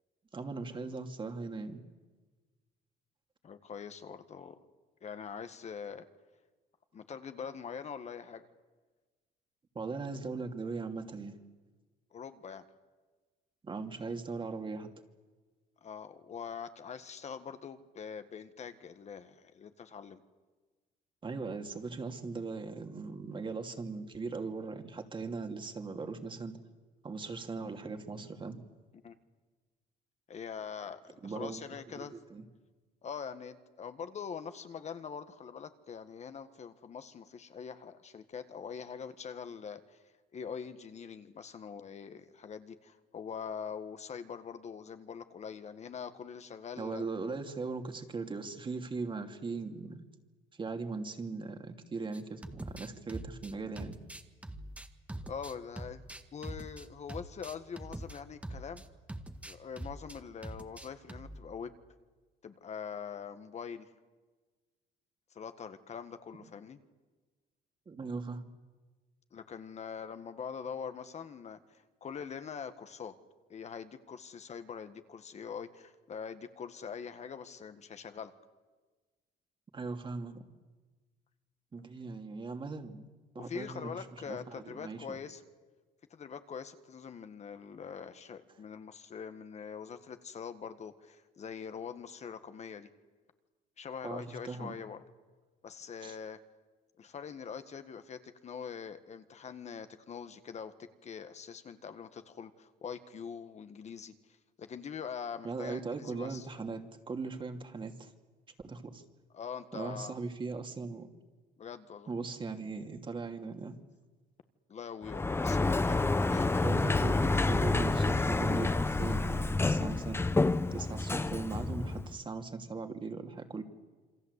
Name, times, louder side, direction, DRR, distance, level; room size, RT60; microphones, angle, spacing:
voice 1, 0.3-1.8 9.7-11.4 13.6-14.9 21.2-26.5 27.0-28.6 31.2-31.6 32.0-32.4 46.8-50.0 50.6-54.0 66.4-66.5 67.9-68.4 79.7-80.4 81.7-83.1 83.3-85.2 94.0-94.8 96.0-96.2 105.4-108.1 108.6-109.0 109.7-111.1 112.1-113.7 116.3-120.2 120.7-123.6, right 4 dB, 30° right, 6 dB, 2.8 m, -39 dB
voice 2, 3.4-4.6 5.0-6.0 6.9-8.4 12.1-12.6 15.8-20.2 29.0-29.2 30.3-32.1 33.0-40.0 40.3-47.0 55.3-56.0 56.3-58.8 59.5-61.7 62.4-63.9 65.3-66.8 69.3-73.1 73.5-78.3 83.4-85.4 86.1-92.9 93.8-95.0 95.6-96.4 97.0-104.1 104.6-106.5 109.3-110.2 111.6-112.1 114.7-116.7, left 6 dB, 40° left, 9 dB, 1.7 m, -43 dB
sound 1, 52.1-58.8 59.1-60.2 60.4-61.4, right 1 dB, 10° right, 1.9 m, -43 dB
Sliding door, 115.0-122.2, left 3 dB, 15° left, 0.9 m, -29 dB
28.0 x 25.0 x 8.3 m, 1.3 s
cardioid pair, 110°, 17 cm